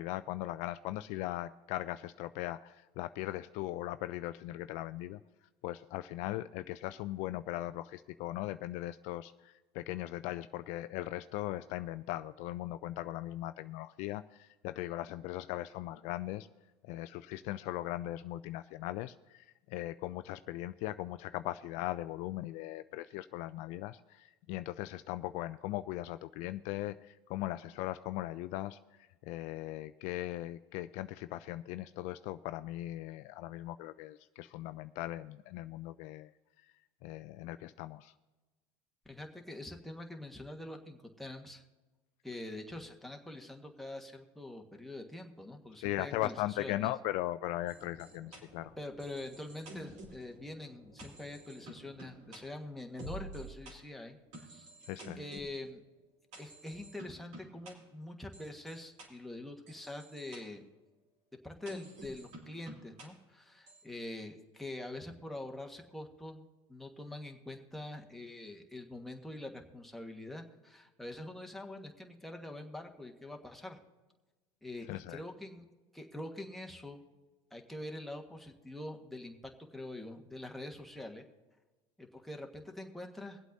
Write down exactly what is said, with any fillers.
cuando la ganas, cuando si la carga se estropea, la pierdes tú o la ha perdido el señor que te la ha vendido. Pues al final, el que seas un buen operador logístico o no depende de estos pequeños detalles, porque el resto está inventado. Todo el mundo cuenta con la misma tecnología. Ya te digo, las empresas cada vez son más grandes, eh, subsisten solo grandes multinacionales eh, con mucha experiencia, con mucha capacidad de volumen y de precios con las navieras. Y entonces está un poco en cómo cuidas a tu cliente, cómo le asesoras, cómo le ayudas, eh, qué, qué- qué anticipación tienes. Todo esto para mí eh, ahora mismo creo que es, que es fundamental en, en el mundo que, eh, en el que estamos. Fíjate que ese tema que mencionas de los Incoterms, que de hecho se están actualizando cada cierto periodo de tiempo, ¿no? Porque Sí, siempre hay hace bastante que no, actualizaciones, pero, pero hay actualizaciones, sí, claro. pero, pero eventualmente eh, vienen, siempre hay actualizaciones, que sean me- menores, pero sí, sí hay. Sí, sí. Eh, es, es interesante cómo muchas veces, y lo digo quizás de, de parte del- de los clientes, ¿no? Eh, que a veces por ahorrarse costos no toman en cuenta eh, el momento y la responsabilidad. A veces uno dice, ah, bueno, es que mi carga va en barco y qué va a pasar. Eh, Sí, y sí. creo que en, que, creo que en eso hay que ver el lado positivo del impacto, creo yo, de las redes sociales, eh, porque de repente te encuentras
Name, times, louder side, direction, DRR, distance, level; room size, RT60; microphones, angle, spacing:
voice 1, 0.0-5.2 5.6-16.5 16.9-28.8 29.2-36.3 37.0-38.1 45.8-48.7 54.9-55.2 74.9-75.2, left 15 dB, 65° left, 12 dB, 0.4 m, -39 dB
voice 2, 39.0-41.6 42.2-46.9 48.8-54.7 55.2-55.8 56.4-60.6 61.4-73.8 74.6-75.7 75.9-77.0 77.5-81.2 82.0-83.4, left 1 dB, ahead, 2 dB, 1.5 m, -45 dB
sound 1, 47.7-53.7 54.3-55.6 56.3-57.7 58.3-59.1 59.7-60.4 61.7-63.1 63.7-63.8, right 1 dB, 60° right, 3.5 m, -51 dB
24.0 x 8.1 x 2.7 m, 1.2 s
hypercardioid pair, 85°, 13 cm